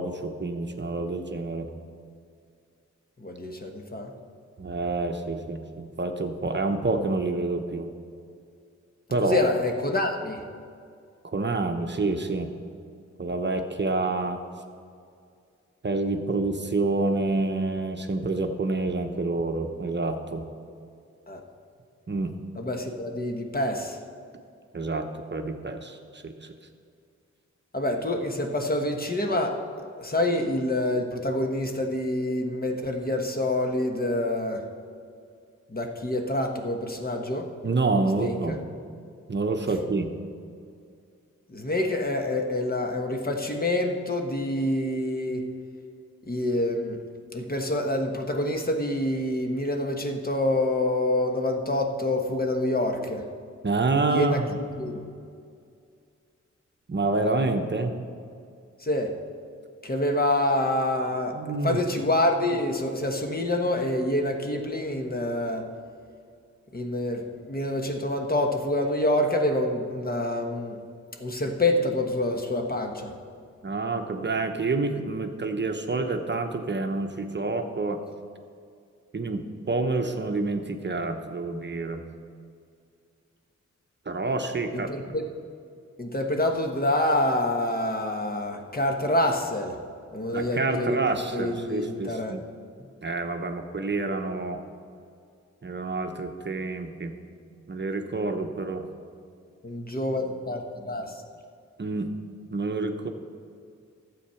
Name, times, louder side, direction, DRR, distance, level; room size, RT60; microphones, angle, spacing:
voice 1, 0.0-1.7 4.6-7.9 9.1-9.5 11.2-12.5 13.2-14.4 15.8-20.5 22.1-22.3 24.7-26.3 37.6-38.6 39.3-40.1 53.6-54.5 56.9-57.9 61.3-61.8 73.6-78.0 79.1-82.0 84.1-84.9 90.3-92.4 93.0-94.6 95.6-97.2 97.7-98.9 101.8-102.1 102.5-103.1, right 3 dB, 40° right, 5 dB, 0.8 m, -28 dB
voice 2, 3.2-4.1 9.2-10.4 21.3-21.4 22.5-24.0 27.7-29.6 30.0-34.7 35.7-37.5 38.1-38.6 41.5-45.5 46.3-47.0 47.3-53.2 54.1-54.4 54.8-55.1 58.8-59.1 59.8-65.7 66.7-70.8 71.2-73.1 84.7-85.2 86.0-89.8 90.1-92.4 99.6-101.2, left 1 dB, 30° left, 4 dB, 1.2 m, -27 dB
11.5 x 7.8 x 5.7 m, 2.3 s
cardioid pair, 75°, 29 cm